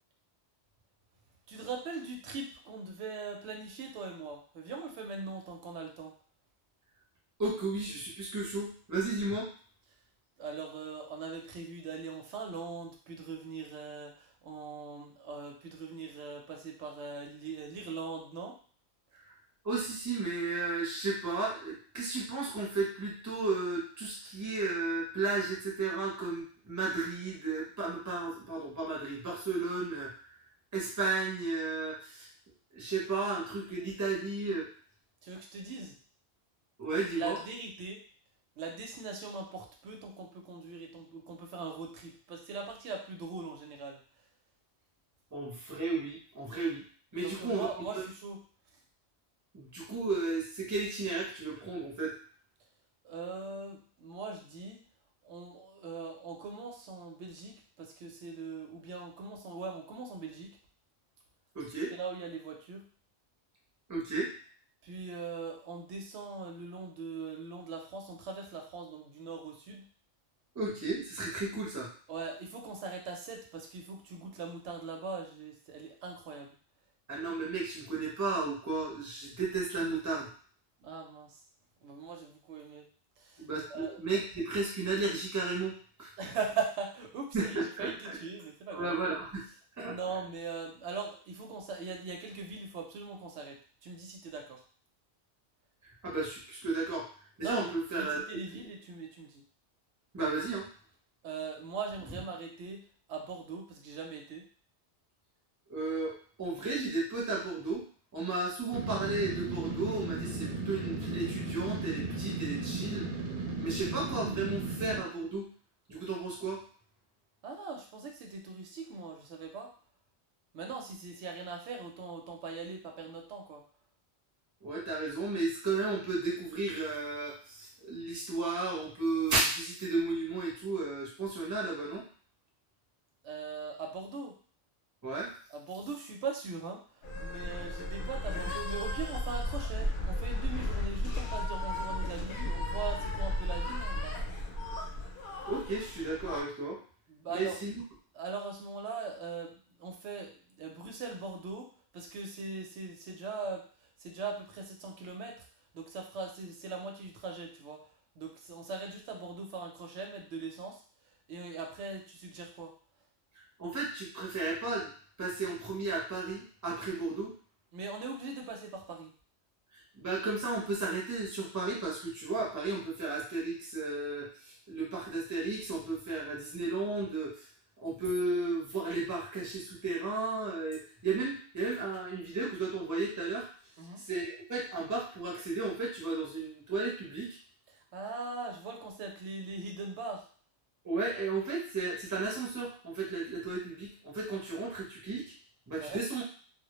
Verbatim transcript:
Tu te rappelles du trip qu'on devait planifier, toi et moi? Viens, on le fait maintenant tant qu'on a le temps. Oh que oui, je suis plus que chaud. Vas-y, dis-moi. Alors, euh, on avait prévu d'aller en Finlande, puis de revenir, euh, en, euh, puis de revenir euh, passer par euh, l'Irlande, non? Oh si si, mais euh, je sais pas. Qu'est-ce que tu penses qu'on fait plutôt euh, tout ce qui est euh, plage, et cetera, comme Madrid, euh, pas, pas- pardon, pas Madrid, Barcelone, euh, Espagne, euh, je sais pas, un truc d'Italie. euh. Tu veux que je te dise? Ouais, La dis-moi. vérité, la destination m'importe peu tant qu'on peut conduire et tant qu'on peut faire un road trip. Parce que c'est la partie la plus drôle en général. En vrai, oui. En vrai, oui. Mais du Donc coup, on va, moi, on moi je va- suis chaud. du coup, euh, c'est quel itinéraire que tu veux prendre en fait? Euh, moi je dis, on, euh, on commence en Belgique parce que c'est le. Ou bien on commence en. Ouais, on commence en Belgique, parce Ok, que c'est là où il y a les voitures. ok, Puis euh, on descend le long de, le long de la France, on traverse la France donc du nord au sud. ok, ce serait très cool ça. Ouais, il faut qu'on s'arrête à sept parce qu'il faut que tu goûtes la moutarde là-bas, j'ai- c'est- elle est incroyable. Ah non, mais mec, tu me connais pas ou quoi? Je déteste la moutarde. Ah mince. Bah, moi j'ai beaucoup aimé. Bah, Euh, mec, t'es presque une allergie carrément. Oups, j'ai failli te tuer, mais c'est pas Ouais, grave. voilà. Non, mais euh, alors il faut qu'on s'arrête. Il y a, il y a quelques villes, il faut absolument qu'on s'arrête. Tu me dis si t'es d'accord. Ah bah, je suis plus que d'accord. Déjà, Non, on peut je faire. vais te euh, citer les villes et tu, me- tu me dis. Bah, vas-y, hein. Euh, moi j'aimerais m'arrêter à Bordeaux parce que j'ai jamais été. Euh, en vrai, j'ai des potes à Bordeaux. On m'a souvent parlé de Bordeaux. On m'a dit que c'est plutôt une ville étudiante, elle est petite, elle est chill. Mais je sais pas quoi vraiment faire à Bordeaux. Du coup, t'en penses quoi? Ah, je pensais que c'était touristique, moi, je savais pas. Maintenant, si c'est- s'il y a rien à faire, autant, autant pas y aller, pas perdre notre temps, quoi. Ouais, t'as raison, mais c'est quand même, on peut découvrir euh, l'histoire, on peut visiter des monuments et tout. Euh, je pense qu'il y en a là-bas, non? Euh, à Bordeaux. Ouais. À Bordeaux, je suis pas sûr, hein. Mais euh, j'ai des potes à Bordeaux. Mais au pire, on fait un crochet. On fait une demi-journée, juste on passe dire bonjour à nos amis, on voit c'est quoi un peu la ville. Ok, je suis d'accord avec toi. Bah Mais alors, si. alors à ce moment-là, euh, on fait euh, Bruxelles-Bordeaux, parce que c'est c'est- c'est déjà, c'est déjà à peu près sept cents kilomètres, donc ça fera, c'est c'est la moitié du trajet, tu vois. Donc c'est- on s'arrête juste à Bordeaux, faire un crochet, mettre de l'essence, et après tu suggères quoi? En fait, tu préférais pas passer en premier à Paris, après Bordeaux? Mais on est obligé de passer par Paris. Bah comme ça on peut s'arrêter sur Paris parce que tu vois à Paris on peut faire Astérix, euh, le parc d'Astérix, on peut faire Disneyland, euh, on peut voir les bars cachés souterrains. euh, Il y a même, il y a même un- une vidéo que je dois t'envoyer tout à l'heure. Mhm. C'est en fait un bar pour accéder, en fait tu vas dans une toilette publique. Ah, je vois le concept, les, les hidden bars. Ouais, et en fait c'est c'est un ascenseur en fait la, la toilette publique. En fait quand tu rentres et tu cliques, bah tu Ouais. descends.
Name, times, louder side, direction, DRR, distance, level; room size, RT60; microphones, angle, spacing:
voice 1, 1.5-6.1 10.4-18.6 35.2-36.0 37.1-38.0 38.6-44.0 47.1-48.4 53.0-54.9 55.2-60.6 61.9-62.9 64.8-69.9 72.1-76.5 80.8-81.4 81.8-82.9 83.2-84.0 86.2-89.0 89.8-94.6 97.4-99.4 101.2-104.5 117.4-119.7 120.5-123.6 133.2-134.4 135.5-144.2 147.1-147.6 148.1-155.5 155.7-157.8 158.2-160.8 161.3-162.7 167.7-169.1 183.8-184.0 187.9-190.3 195.8-196.0, right 4 dB, 90° right, 2 dB, 0.9 m, -41 dB
voice 2, 7.4-9.5 19.1-19.3 19.6-30.1 30.7-32.3 32.7-34.7 36.8-37.4 45.3-46.8 47.1-48.0 49.5-52.1 61.5-61.9 63.9-64.3 70.5-71.9 77.1-80.3 83.4-85.7 86.0-86.1 87.3-88.2 88.7-89.5 89.8-90.0 96.0-97.1 97.4-98.2 100.1-100.7 105.7-107.8 108.1-113.1 113.6-115.5 115.9-116.6 124.6-132.0 135.0-135.3 145.4-146.8 147.3-147.8 163.6-164.9 165.2-167.3 169.7-177.4 177.8-183.5 184.0-187.4 190.8-195.3 195.7-196.2, right 3 dB, 20° right, -3 dB, 0.6 m, -34 dB
Rocket Ship Engine Heavy, 108.7-115.0, right 3 dB, 65° right, 0.7 m, -36 dB
sound 1, 137.0-146.4, left 1 dB, 60° left, 0.7 m, -34 dB
2.1 x 2.1 x 2.9 m, 0.43 s
omnidirectional pair, 1.1 m